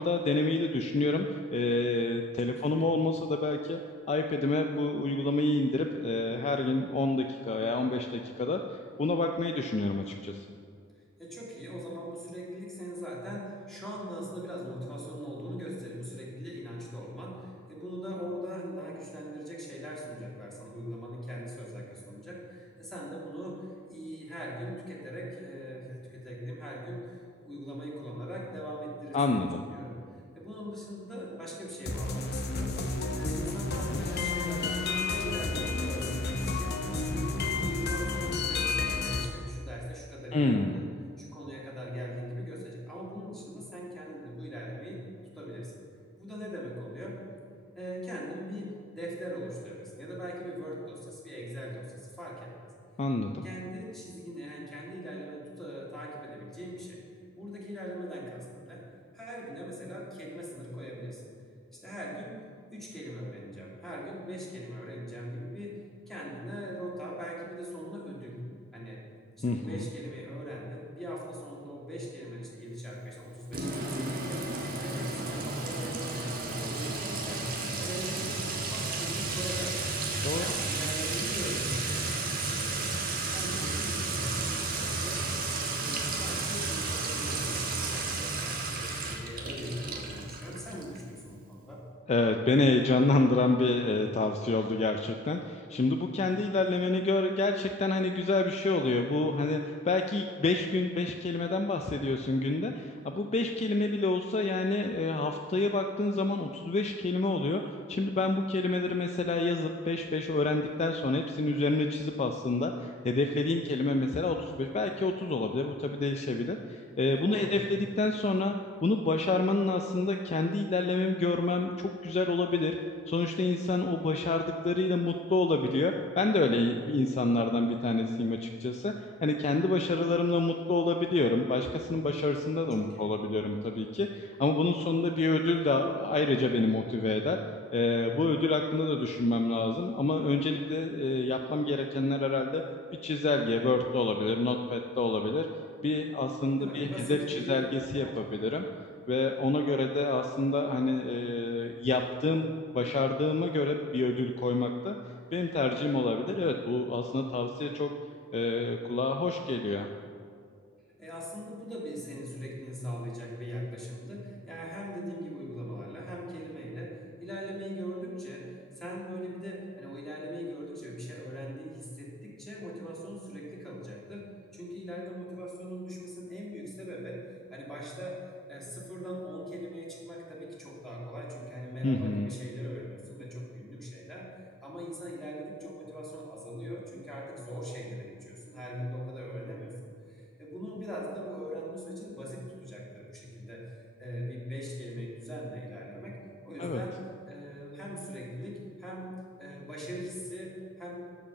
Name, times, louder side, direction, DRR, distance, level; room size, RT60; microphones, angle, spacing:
voice 1, 0.0-3.8 4.1-10.5 29.1-29.6 40.3-40.8 53.0-53.5 69.4-69.8 80.2-80.4 92.1-118.5 118.8-122.7 123.1-137.4 137.7-142.6 143.0-145.5 145.8-148.7 149.1-155.0 155.3-157.9 158.3-159.9 181.8-182.3 196.6-196.8, left 2 dB, 35° left, 5 dB, 0.4 m, -28 dB
voice 2, 2.4-2.9 11.2-30.0 30.3-32.8 33.1-40.8 41.2-45.0 45.3-45.7 46.2-47.2 47.7-52.7 53.4-57.0 57.4-58.8 59.1-61.2 61.8-62.4 62.7-68.4 68.7-69.0 69.4-77.5 77.8-78.4 78.7-79.7 80.3-83.0 83.3-85.3 85.7-91.8 117.1-117.7 132.7-133.1 146.6-147.6 147.9-148.4 161.0-178.2 178.5-184.3 184.6-199.1 199.4-201.0, equal, ahead, -6 dB, 2.6 m, -41 dB
sound 1, 31.9-39.2, left 3 dB, 55° left, 0.9 m, -31 dB
Sink (filling or washing) / Trickle dribble / Fill (with liquid), 73.5-91.0, right 3 dB, 50° right, 1.4 m, -33 dB
11.5 x 5.1 x 7.2 m, 2.2 s
head